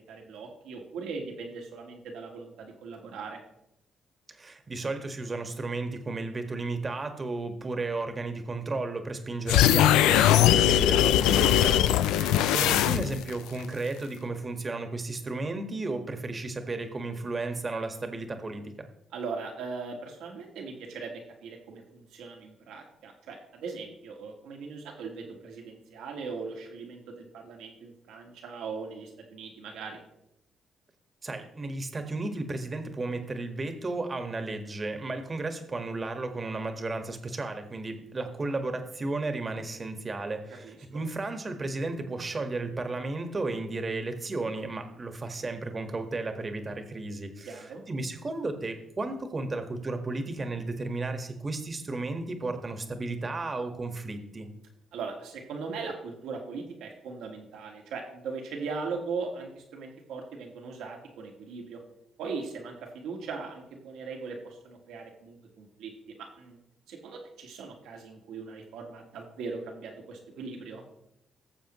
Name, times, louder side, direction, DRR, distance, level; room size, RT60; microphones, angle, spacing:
voice 1, 0.0-3.4 12.1-12.4 19.1-30.0 40.6-40.8 47.5-47.8 54.9-61.8 62.2-66.6 66.9-70.8, right 4 dB, 75° right, 1 dB, 1.9 m, -39 dB
voice 2, 4.3-18.9 31.2-54.5, right 3 dB, 35° right, 6 dB, 1.6 m, -34 dB
sound 1, 9.5-13.3, left 12 dB, 85° left, 0.4 m, -21 dB
18.0 x 7.0 x 3.1 m, 0.82 s
supercardioid pair, 55°, 0 cm